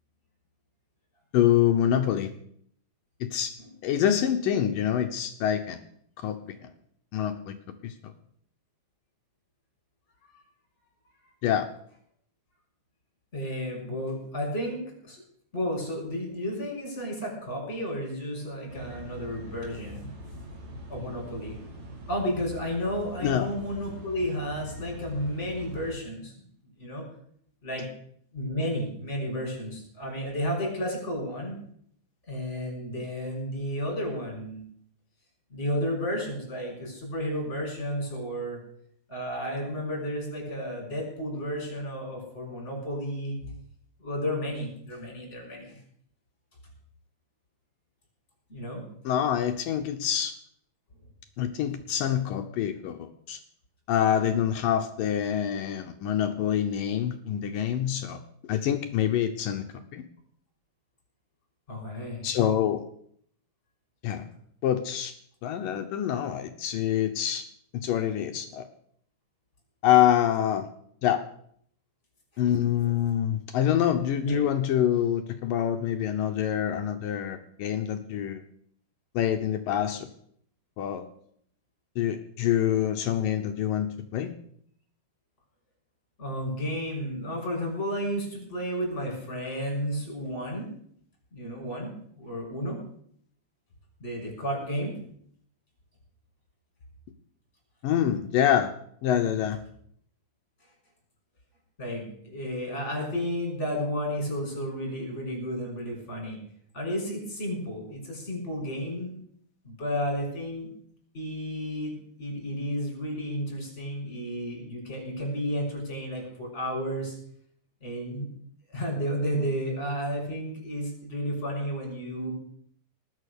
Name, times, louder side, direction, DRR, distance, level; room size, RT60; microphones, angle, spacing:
voice 1, 1.3-2.3 3.2-3.5 3.8-5.8 6.2-6.7 7.1-7.6 7.8-7.9 11.4-11.7 23.2-23.5 49.0-50.3 51.4-53.4 53.9-58.2 58.5-59.7 59.9-60.0 62.2-62.8 64.0-64.3 64.6-65.1 65.4-67.5 67.7-68.7 69.8-70.7 71.0-71.2 72.4-78.4 79.1-80.1 80.8-81.1 82.0-84.4 97.8-98.7 99.0-99.6, left 10 dB, 70° left, 6 dB, 2.2 m, -26 dB
voice 2, 13.3-15.2 15.5-20.1 20.9-21.6 22.1-26.3 26.8-27.0 27.6-27.9 28.3-31.6 32.3-34.6 35.5-38.6 39.1-43.4 44.0-45.8 48.5-48.9 61.7-62.2 74.1-74.4 86.2-90.7 91.3-92.8 94.0-95.0 101.8-106.4 106.7-109.1 109.6-110.7 111.1-117.1 117.8-118.3 118.7-122.3, equal, 15° left, 1 dB, 6.2 m, -32 dB
sound 1, 18.7-25.9, right 1 dB, 45° right, 4.1 m, -43 dB
19.5 x 9.3 x 6.7 m, 0.66 s
omnidirectional pair, 4.7 m